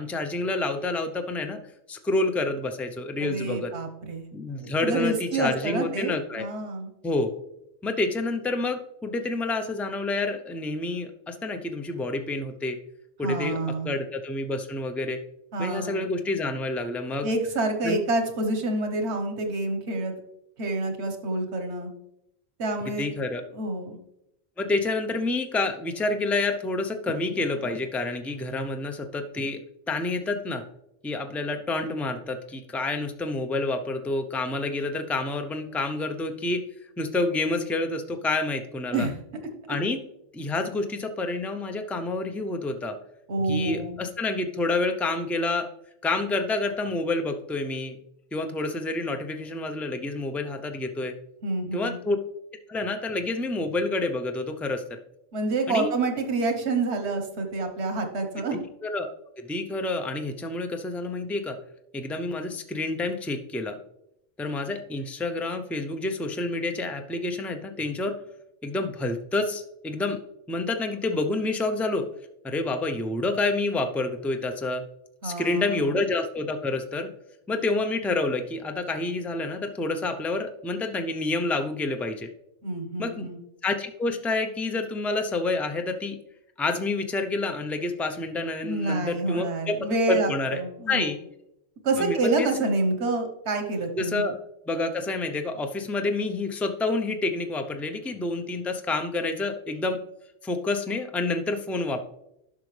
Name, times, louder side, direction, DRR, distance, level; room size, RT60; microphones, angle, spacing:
voice 1, 0.0-1.6 1.9-3.7 4.3-6.5 7.0-7.3 7.8-12.8 13.2-13.6 13.8-15.2 15.6-17.3 17.8-18.0 23.0-23.4 24.6-29.6 29.9-30.6 31.0-36.6 37.0-39.1 39.7-40.0 40.3-43.0 43.5-45.7 46.0-48.0 48.3-51.2 51.7-52.2 52.7-54.8 55.7-55.9 58.5-59.1 59.4-61.6 61.9-63.8 64.4-68.2 68.6-70.2 70.5-72.1 72.4-74.8 75.2-77.1 77.5-82.3 83.0-83.3 83.6-86.2 86.6-89.7 90.1-90.6 90.9-91.2 92.0-92.5 94.0-94.4 94.7-100.0 100.4-102.0, left 2 dB, ahead, 6 dB, 0.4 m, -28 dB
voice 2, 3.2-4.3 4.6-6.9 13.2-13.9 15.5-16.0 17.2-20.1 20.6-21.9 22.6-23.1 23.5-24.0 38.9-39.1 43.3-44.0 51.4-52.0 55.3-58.6 75.2-76.0 82.6-83.4 88.6-91.1 91.8-94.2, right 2 dB, 80° right, 5 dB, 1.4 m, -28 dB
11.0 x 6.1 x 3.3 m, 0.82 s
omnidirectional pair, 1.1 m